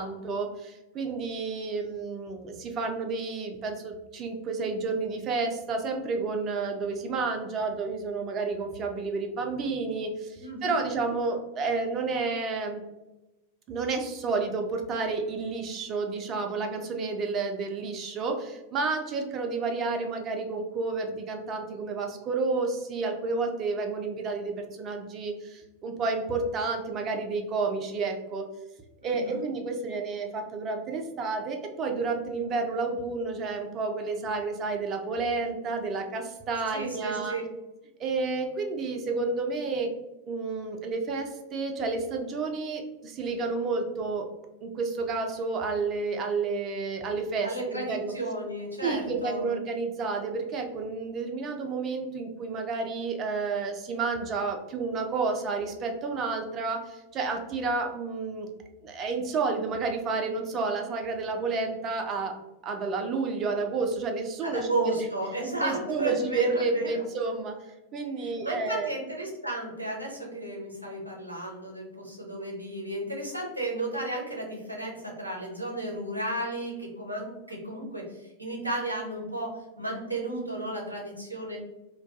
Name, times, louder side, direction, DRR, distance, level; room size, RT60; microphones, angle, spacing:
voice 1, 0.0-12.8 13.7-28.5 29.0-37.4 38.0-39.9 40.3-44.3 44.6-48.1 48.8-58.5 58.8-62.4 62.6-64.7 65.6-67.6 67.9-68.9, right 4 dB, 30° right, 3 dB, 0.4 m, -30 dB
voice 2, 10.4-10.8 29.0-29.4 36.7-37.4 47.4-49.5 64.4-67.0 68.2-81.6, right 2 dB, 85° right, -1 dB, 0.6 m, -33 dB
2.2 x 2.2 x 2.6 m, 1.0 s
figure-of-eight pair, 90°, 0 cm